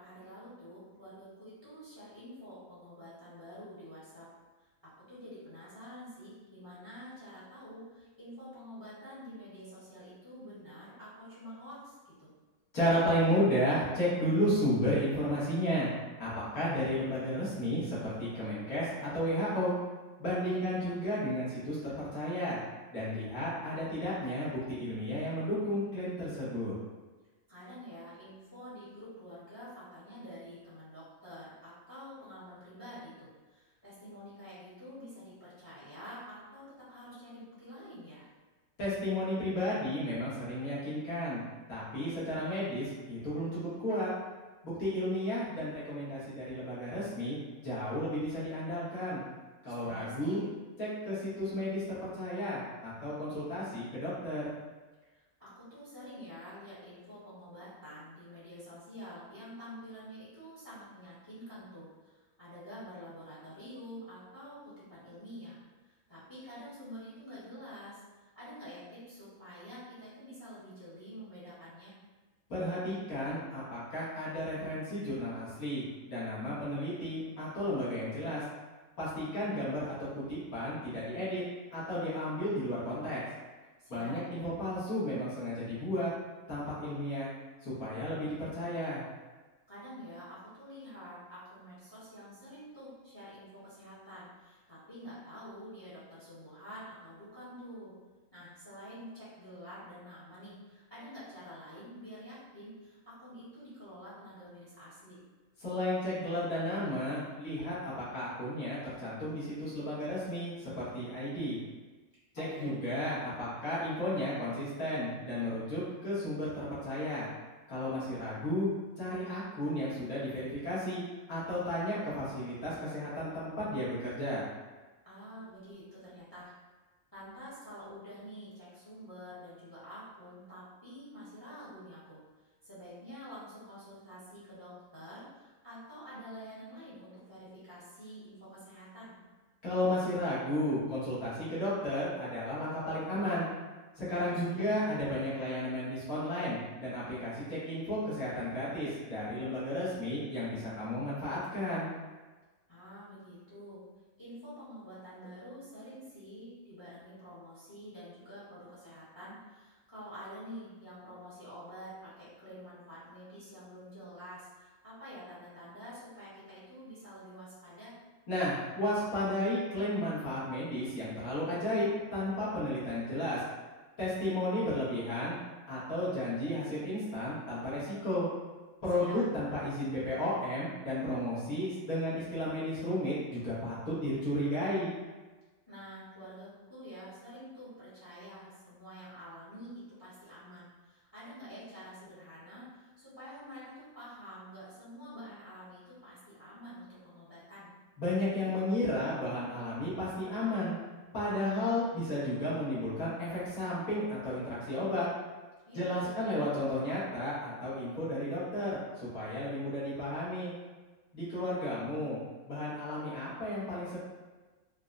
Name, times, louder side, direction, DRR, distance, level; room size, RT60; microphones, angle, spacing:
voice 1, 0.0-4.3 5.1-12.3 20.5-20.9 27.5-38.3 49.7-50.5 55.1-62.1 62.4-71.9 83.8-84.2 89.7-97.9 98.3-105.2 112.5-112.8 125.0-126.5 127.1-132.2 132.6-139.2 144.1-144.7 152.7-153.8 154.2-167.9 178.9-179.3 185.7-197.7 205.7-206.3, equal, 20° left, -11 dB, 0.9 m, -48 dB
voice 2, 12.7-15.9 16.2-19.7 20.2-22.6 22.9-26.7 38.8-41.4 41.7-44.1 44.6-49.2 49.6-50.4 50.8-54.5 72.5-78.4 79.0-81.4 81.7-83.2 83.9-86.1 86.5-87.3 87.6-89.0 105.6-111.6 112.3-117.3 117.7-118.7 119.0-121.0 121.3-124.5 139.6-143.5 144.0-151.9 168.3-173.4 174.0-175.4 175.7-178.3 178.8-184.9 198.0-200.8 201.1-205.1 205.8-210.5 211.1-212.2 212.4-214.0, left 1 dB, 80° left, -10 dB, 1.8 m, -33 dB
4.5 x 2.1 x 2.5 m, 1.3 s
omnidirectional pair, 1.5 m